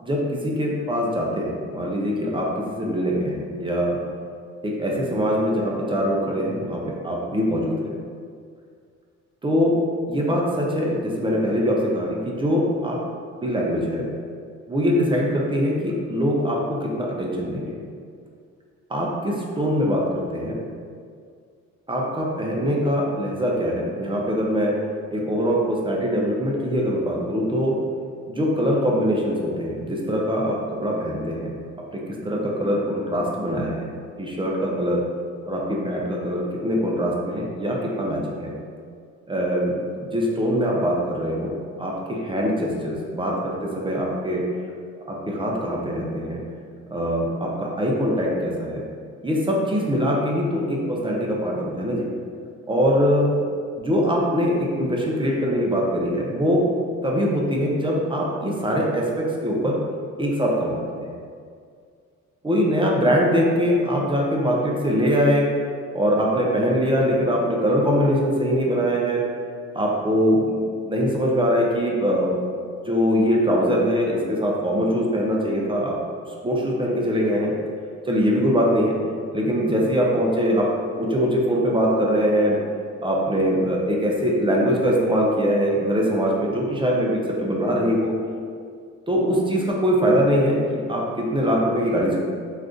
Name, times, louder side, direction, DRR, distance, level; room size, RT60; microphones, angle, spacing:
voice 1, 0.0-4.0 4.6-7.8 9.4-9.7 10.1-13.0 13.4-14.0 14.7-17.8 18.9-20.6 21.9-24.7 25.1-27.8 28.3-31.5 31.9-33.9 34.2-35.0 35.4-38.5 39.3-39.8 40.1-41.5 41.8-44.4 45.1-46.4 46.9-48.8 49.2-52.1 52.7-53.3 53.8-56.6 57.0-59.8 60.2-61.1 62.4-65.5 65.9-69.2 69.7-70.6 70.8-72.3 72.9-75.9 76.4-77.5 78.1-79.0 79.3-80.7 80.9-82.6 83.0-88.1 89.1-92.2, equal, 15° right, -3 dB, 0.4 m, -22 dB
2.5 x 2.4 x 3.6 m, 2.2 s
cardioid pair, 90°, 30 cm